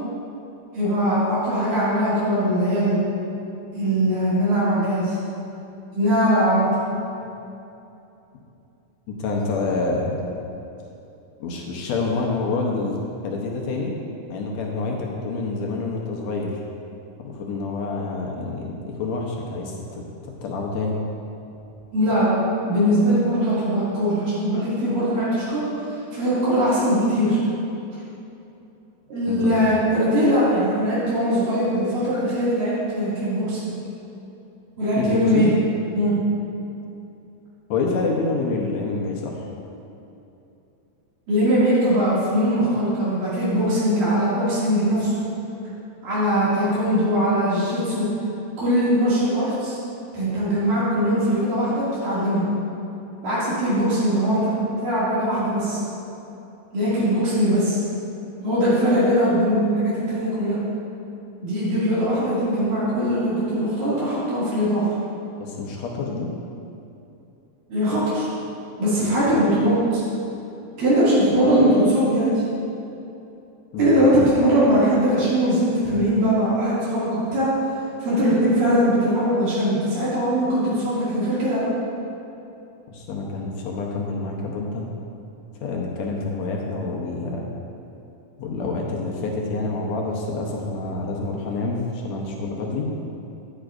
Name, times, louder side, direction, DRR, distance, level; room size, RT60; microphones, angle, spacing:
voice 1, 0.7-3.0 3.7-5.2 5.9-6.7 21.9-22.3 22.6-25.6 26.1-27.4 29.1-33.7 34.8-35.5 35.9-36.1 41.3-45.2 46.0-48.1 48.6-49.8 50.1-52.4 53.2-54.5 54.8-55.8 56.7-57.8 58.4-60.6 61.4-64.9 67.7-68.3 68.8-70.0 70.8-72.3 73.8-77.5 78.0-81.7, equal, 85° right, -11 dB, 4.0 m, -21 dB
voice 2, 9.1-10.2 11.4-13.0 13.2-14.0 14.3-16.6 17.2-21.0 29.3-29.6 35.0-35.5 37.7-39.5 65.4-66.3 73.7-74.2 82.9-84.9 85.6-87.4 88.4-92.9, left 3 dB, 70° left, -1 dB, 1.8 m, -27 dB
10.5 x 9.9 x 2.5 m, 2.8 s
omnidirectional pair, 3.8 m